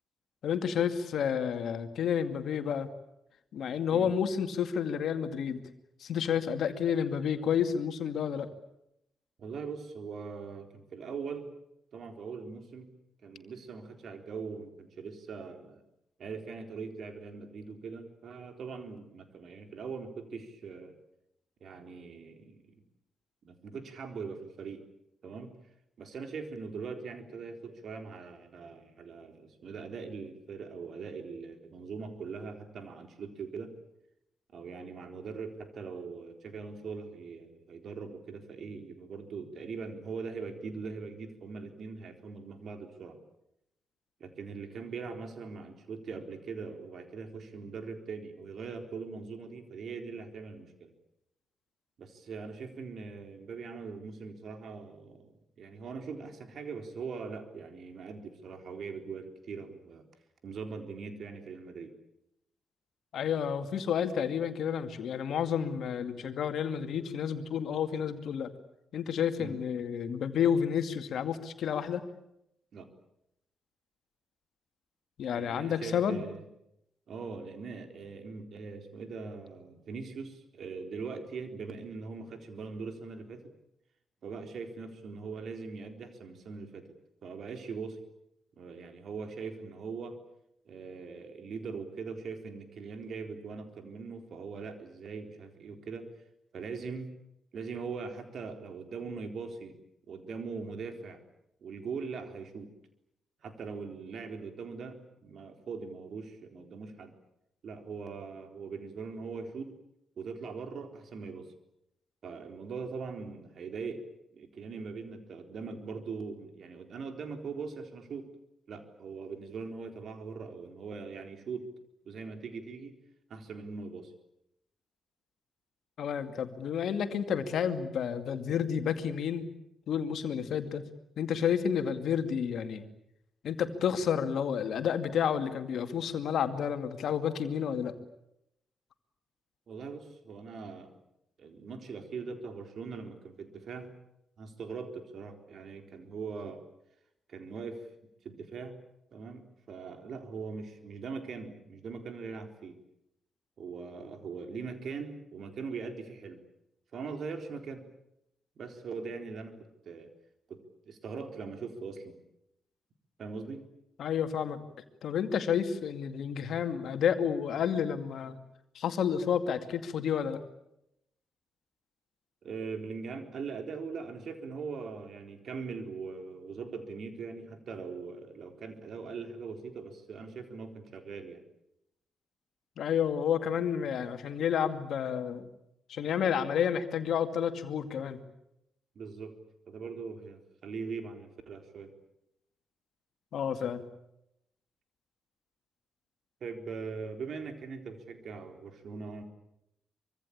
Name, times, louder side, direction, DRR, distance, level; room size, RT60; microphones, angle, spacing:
voice 1, 0.4-2.9 3.5-5.6 6.0-8.5 63.1-68.5 68.9-72.0 75.2-76.2 126.0-129.5 129.9-130.8 131.2-132.9 133.4-137.9 164.0-164.6 165.0-168.4 168.7-170.4 182.8-185.5 185.9-188.2 193.3-193.8, left 8 dB, 65° left, 8 dB, 2.3 m, -30 dB
voice 2, 9.4-11.5 11.9-12.9 13.2-15.8 16.2-21.0 21.6-22.8 23.4-24.8 25.2-25.6 26.0-33.7 34.5-43.2 44.2-50.9 52.0-55.3 55.6-60.1 60.4-61.9 69.4-69.5 72.7-72.9 75.3-76.5 77.1-83.5 84.2-86.9 87.2-88.0 88.6-90.2 90.7-96.1 96.5-97.1 97.5-99.8 100.1-101.2 101.6-102.7 103.4-107.1 107.6-109.8 110.2-111.5 112.2-114.0 114.3-118.3 118.7-121.7 122.0-123.0 123.3-124.1 139.7-140.9 141.4-143.9 144.4-146.6 147.3-147.9 148.2-148.8 149.1-152.8 153.6-156.4 156.9-157.8 158.6-160.1 160.5-162.2 163.2-163.7 172.4-181.4 189.0-189.3 189.7-191.9 196.4-199.2, right 5 dB, 60° right, 6 dB, 4.1 m, -41 dB
25.0 x 24.0 x 8.7 m, 0.81 s
hypercardioid pair, 40°, 0 cm